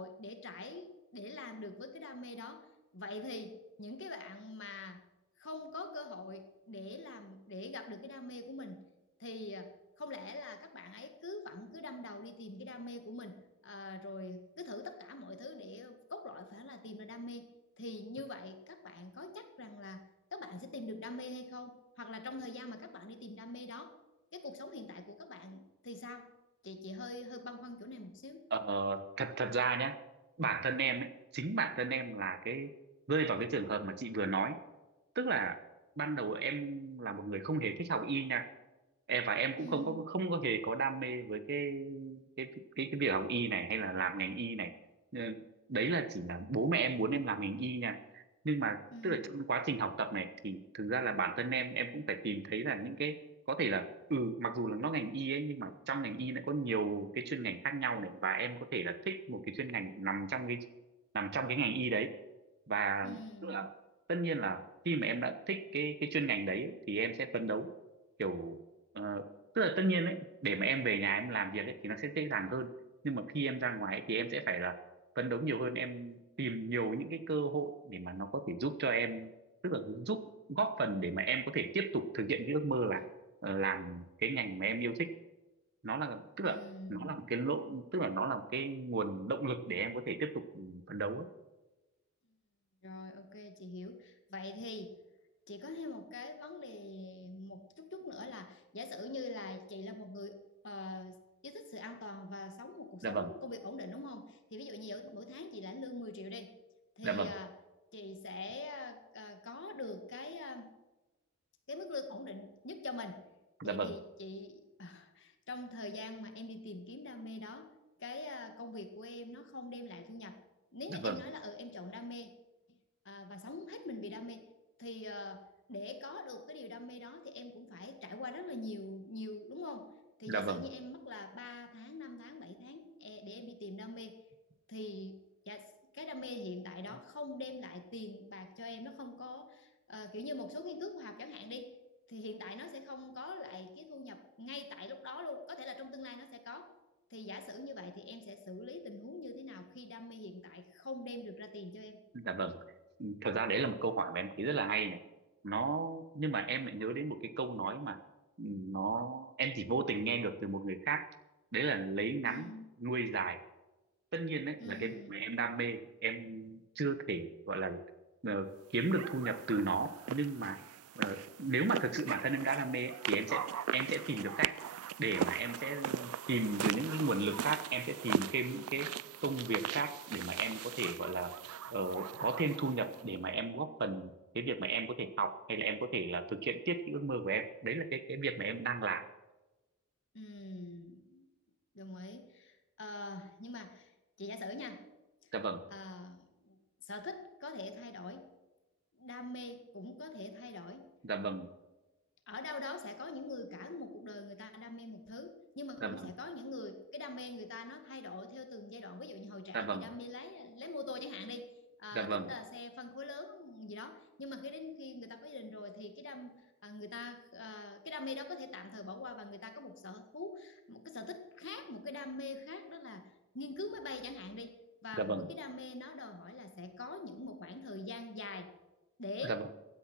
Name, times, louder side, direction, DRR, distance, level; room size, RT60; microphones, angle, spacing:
voice 1, 0.0-5.0 5.4-8.8 9.2-17.5 17.8-24.0 24.3-26.3 26.6-28.5 39.6-40.0 48.9-49.3 63.0-63.7 86.4-87.2 92.8-95.0 95.5-100.4 100.6-106.5 107.0-107.5 107.9-110.7 111.7-113.2 113.6-120.4 120.7-122.3 122.7-122.8 123.1-124.5 124.8-129.9 130.2-134.2 134.7-135.2 135.5-141.8 142.1-146.7 147.1-152.0 162.2-162.7 164.6-165.3 190.1-191.3 191.7-193.9 194.2-194.8 195.2-195.3 195.7-198.3 198.9-200.9 202.3-211.5 211.8-228.5 229.0-229.4, left 2 dB, 55° left, 8 dB, 1.9 m, -44 dB
voice 2, 28.5-30.0 30.4-32.7 33.1-34.6 35.2-35.6 36.0-38.5 39.1-44.7 45.1-45.4 45.7-53.2 53.5-60.6 61.1-62.1 62.7-63.7 64.1-67.7 68.2-68.6 68.9-69.3 69.5-72.7 73.0-74.8 75.2-79.3 79.6-80.2 80.5-83.0 83.4-85.1 85.8-86.6 86.9-91.3 103.0-103.3 107.0-107.3 113.6-113.9 121.0-121.2 130.3-130.6 152.1-152.6 153.0-155.0 155.4-158.0 158.4-161.1 161.5-162.5 162.8-163.4 164.1-167.8 168.2-170.6 170.9-173.4 173.7-174.5 175.0-178.9 179.2-181.4 181.7-189.0 195.3-195.6 201.0-201.5 205.8-206.1 209.5-209.9 211.9-212.3 225.0-225.3 229.3-229.5, right 4 dB, 50° right, 12 dB, 1.1 m, -34 dB
sound 1, 169.0-183.0, right 9 dB, 85° right, 0.4 m, -39 dB
16.0 x 9.9 x 6.1 m, 1.0 s
head